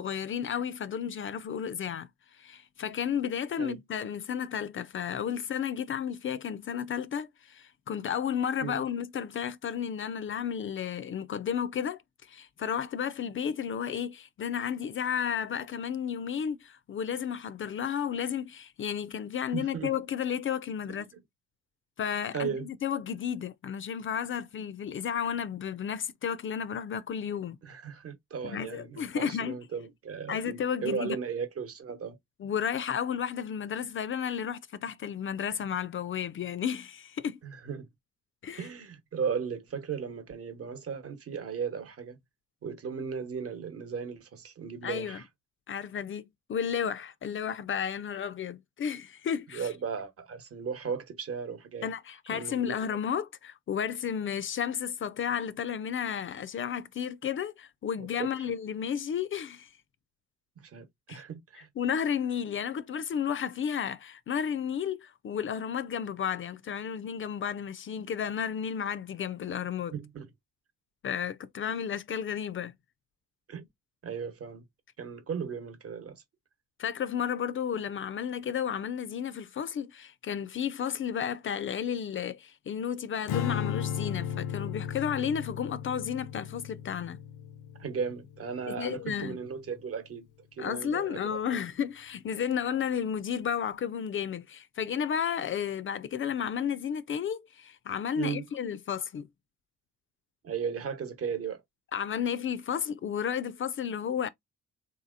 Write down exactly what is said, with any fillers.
صغيرين قوي، فدول مش هيعرفوا يقولوا اذاعه. فكان بدايه من ايوه. الت- من سنه تالتة، فاول سنه جيت اعمل فيها كانت سنه تالتة. كنت اول مره بقى، مم. والمستر بتاعي اختارني ان انا اللي هعمل آه، المقدمه وكده. فروحت بقى في البيت اللي هو ايه ده، انا عندي اذاعه بقى كمان يومين ولازم احضر لها ولازم. يعني كان في عندنا توك كده اللي هي توك المدرسه. فانا ايوه. عايزه توك جديده، انا مش هينفع اظهر في ال- في الاذاعه وانا ب- بنفس التوك اللي انا بروح بيها كل يوم. طبعا عايزه يعني ما ينفعش نقول طب عايزه توك هيقولوا علينا جديده. ايه ياكلوا وسطنا طبعا. ورايحه اول واحده في المدرسه تقريبا، انا اللي رحت فتحت المدرسه مع البواب يعني. طب اقول لك، فاكره لما كان يبقى مثلا في اعياد او حاجه ويطلبوا منا زينه لان نزين الفصل نجيب ايوه، لوح. عارفه دي. واللوح اللوح بقى يا نهار ابيض. يقعد بقى ارسم لوحه واكتب شعر وحاجات انا كان هرسم الموضوع. الاهرامات، وبرسم الشمس الساطعه اللي طالع منها اشعه كتير كده، والجمل والصبح اللي ماشي. مش عارف. ونهر النيل. يعني انا كنت برسم لوحه فيها نهر النيل والاهرامات جنب بعض، يعني كنت بعملهم الاتنين جنب بعض ماشيين كده، نهر النيل معدي جنب الاهرامات. فكنت بعمل اشكال غريبه. ايوه فاهم، كان كله بيعمل كده للاسف. فاكره في مره برضو لما عملنا كده وعملنا زينه في الفصل، كان في فصل بقى بتاع العيال ال- النوتي بقى، دول ما عملوش زينه، فكانوا بيحقدوا علينا فجم قطعوا الزينه بتاع الفصل بتاعنا. جامد. انا انا كنت من نزلنا النوتيا دول، اكيد اكيد انا اصلا، اللي اللي اه. قطعت. نزلنا قلنا للمدير بقى وعاقبهم جامد. فجينا بقى آه، بعد كده لما عملنا زينه تاني، عملنا امم. قفل للفصل. ايوه دي حركه ذكيه دي بقى. عملنا قفل الفصل، ورائد الفصل اللي هو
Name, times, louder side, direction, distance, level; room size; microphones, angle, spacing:
voice 1, 0.0-2.1 2.4-12.0 12.3-21.1 22.0-27.6 28.4-29.6 30.3-31.2 32.4-37.4 38.4-38.7 44.8-45.2 45.7-49.7 51.8-59.7 61.1-61.2 61.8-69.9 71.0-72.7 76.8-87.2 88.7-89.4 90.6-99.3 101.9-104.3, left 8 dB, 40° left, 0.4 m, -32 dB
voice 2, 19.5-19.9 20.9-21.2 22.3-22.7 27.6-32.2 37.4-37.9 38.5-42.2 42.6-45.2 49.5-51.9 52.3-52.7 58.0-58.3 60.6-61.7 69.9-70.3 73.5-73.7 74.0-74.6 75.0-76.2 87.8-90.3 90.5-91.6 98.1-98.5 100.4-101.6, right 6 dB, 50° right, 1.0 m, -36 dB
Strum, 83.3-89.7, left 9 dB, 85° left, 0.6 m, -36 dB
3.7 x 2.8 x 2.5 m
cardioid pair, 90°, 30 cm